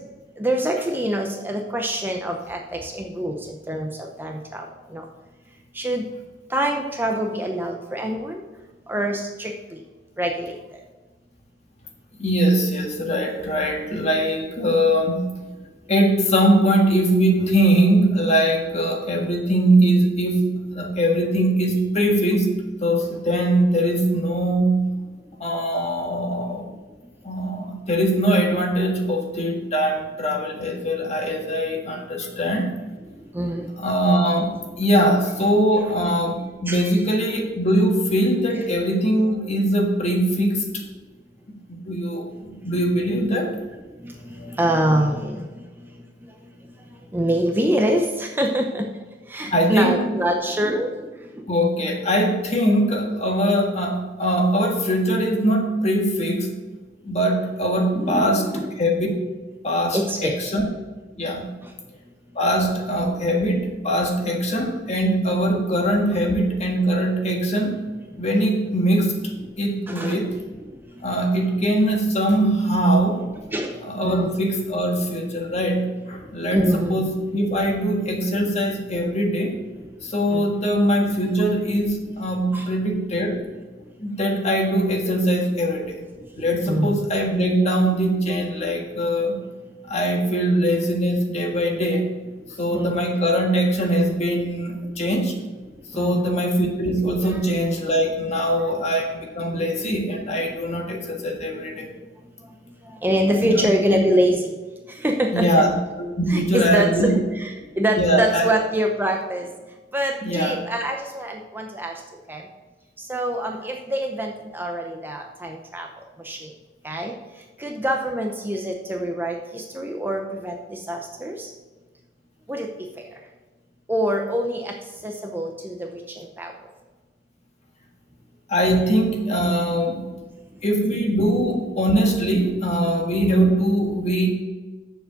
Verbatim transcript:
there's actually, you know, it's the question of ethics and rules in terms of time travel. You know, should time travel be allowed for anyone or strictly regulated? Yes, yes, right, right. Like um at some point, if we think like uh, everything is, if uh, everything is prefixed, thus then there is no uh, uh, there is no advantage of the time travel as well as I understand. Mm. Uh, yeah, so uh, basically, do you feel that everything is a prefixed? Do you do you believe that? Um, Maybe it is. I not think not sure. okay. I think our uh, uh, our future is not prefixed, but our past habit, past It's action. Yeah, past uh, habit, past action, and our current habit and current action. When it mixed it with, uh, it can somehow our fix our future, right? Let's suppose mm-hmm. if I do exercise every day, so the my future is uh, predicted that I do exercise every day. Let's suppose I break down the chain, like uh, I feel laziness day by day, so the my current action has been changed, so the my future is also changed, like now I become lazy and I do not exercise every day. And in the future, you're gonna be lazy. Yeah, in future Is I that's will. that Yeah, that's I, what you practice. But Jane, yeah. I I just want, want to ask you, okay? So, um, if they invented already that time travel machine, okay, could governments use it to rewrite history or prevent disasters? Would it be fair, or only accessible to the rich and powerful? I think uh, if we do honestly, uh, we have to we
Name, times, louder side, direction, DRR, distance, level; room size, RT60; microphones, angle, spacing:
voice 1, 0.4-3.3 3.7-4.7 4.9-5.0 5.8-6.0 6.5-8.4 8.9-9.8 10.2-10.5 33.3-33.7 36.7-37.1 44.0-45.5 47.1-48.8 49.3-50.9 57.9-58.7 59.9-60.4 69.9-70.2 73.5-73.8 74.0-74.3 76.5-77.1 80.3-80.5 82.5-82.7 86.6-87.1 92.7-93.0 95.9-96.4 97.2-97.4 103.0-104.5 105.0-105.6 106.3-109.5 109.9-111.9 112.3-112.4 113.1-115.9 116.2-116.4 116.8-117.1 117.6-121.5 122.5-122.7 123.9-124.7 125.0-125.7 126.4-126.5, equal, 10° right, 2 dB, 0.7 m, -25 dB
voice 2, 12.2-15.3 15.9-22.5 22.8-24.9 25.4-26.7 27.2-32.7 33.8-40.6 41.8-43.6 44.4-44.5 49.5-50.1 51.5-56.5 57.0-58.5 58.8-59.1 59.6-60.6 61.2-61.5 62.3-67.8 68.2-69.2 69.6-70.3 71.0-73.2 73.9-79.5 80.0-83.4 84.0-86.0 86.4-89.4 89.9-92.1 92.6-95.3 95.9-101.9 103.4-103.6 105.3-105.7 106.0-107.2 108.0-108.5 110.2-110.6 128.5-130.0 130.6-134.3, right 1 dB, 40° left, 1 dB, 1.7 m, -21 dB
7.3 x 6.9 x 6.6 m, 1.3 s
head